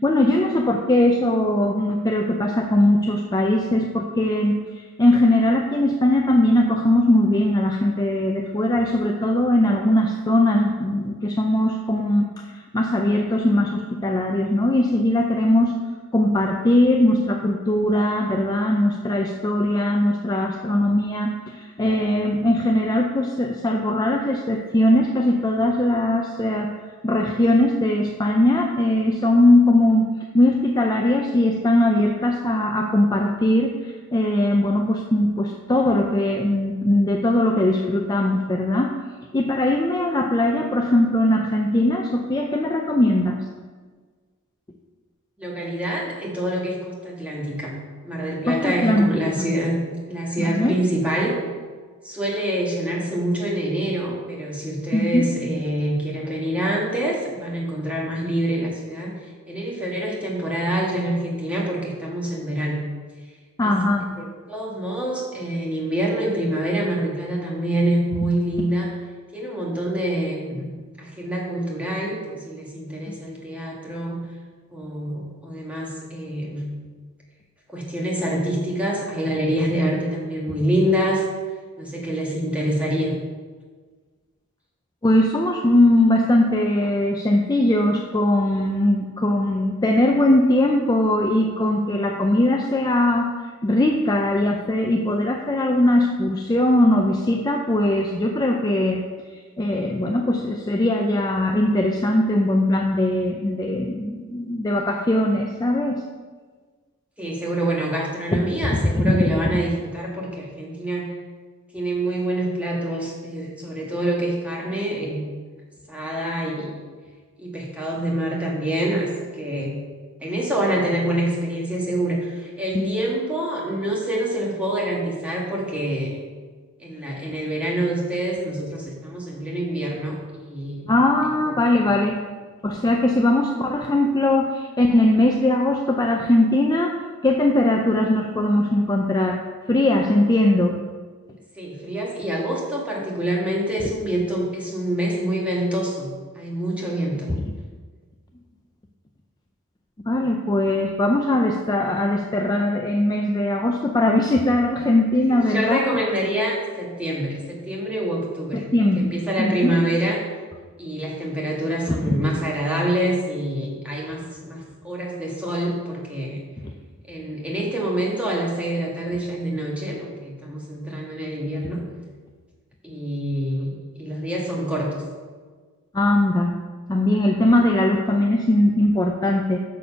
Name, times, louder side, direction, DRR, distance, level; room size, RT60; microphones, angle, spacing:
voice 1, 0.0-4.6 5.0-12.3 12.7-15.7 16.1-26.7 27.0-30.1 30.3-38.9 39.3-43.4 48.5-49.1 49.4-49.5 50.4-50.8 54.9-55.2 63.6-64.1 73.1-73.2 85.0-93.3 93.6-99.0 99.6-106.0 108.3-108.4 108.8-109.3 122.7-122.9 130.9-132.2 132.6-136.9 137.2-139.4 139.7-140.8 147.3-147.4 150.1-156.0 158.7-159.1 159.4-159.7 161.9-162.1 175.9-176.5 176.9-179.6, left 1 dB, 15° left, 1 dB, 0.5 m, -20 dB
voice 2, 45.4-51.4 52.0-59.2 59.5-62.8 63.6-63.9 64.2-68.9 69.3-70.7 71.0-74.2 74.7-76.6 77.7-81.3 81.8-83.1 107.2-111.1 111.7-115.2 115.9-116.8 117.4-119.1 119.3-119.8 120.2-126.2 126.8-130.9 131.4-131.5 131.9-132.0 132.8-132.9 141.6-147.3 155.3-158.7 159.0-160.2 160.8-166.5 167.1-171.8 172.8-175.0, right 1 dB, 5° right, -3 dB, 1.7 m, -26 dB
6.7 x 6.5 x 5.5 m, 1.5 s
head